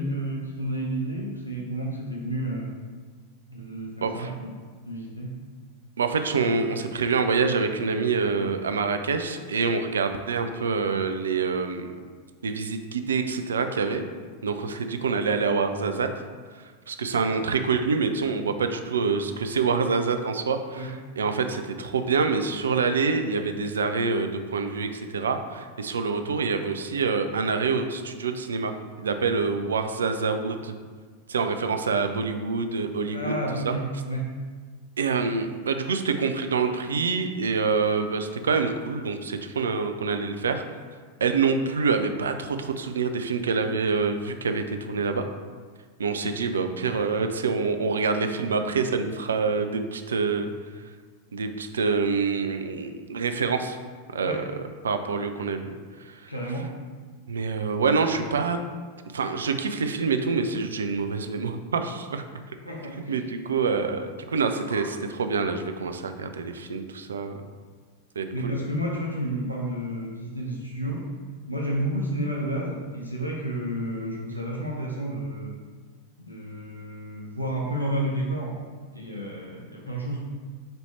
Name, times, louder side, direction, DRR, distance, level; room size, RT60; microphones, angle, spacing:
voice 1, 0.0-2.7 3.5-4.5 4.8-5.4 20.7-20.9 33.1-34.3 54.2-54.4 56.3-56.7 62.6-63.2 64.7-64.8 68.3-71.1 71.5-75.5 76.2-78.6 78.9-80.2, right 1 dB, 85° left, -3 dB, 0.6 m, -31 dB
voice 2, 4.0-4.3 6.0-11.9 12.4-14.0 14.4-16.1 16.6-28.7 29.0-30.7 31.3-33.3 33.6-33.7 35.0-40.6 41.2-45.3 46.0-50.5 51.3-53.8 54.1-54.4 54.8-55.7 56.0-56.3 57.3-58.6 59.1-62.2 63.1-67.3 68.2-68.5, right 4 dB, 70° right, 7 dB, 0.3 m, -26 dB
4.3 x 2.7 x 4.2 m, 1.5 s
figure-of-eight pair, 90°, 0 cm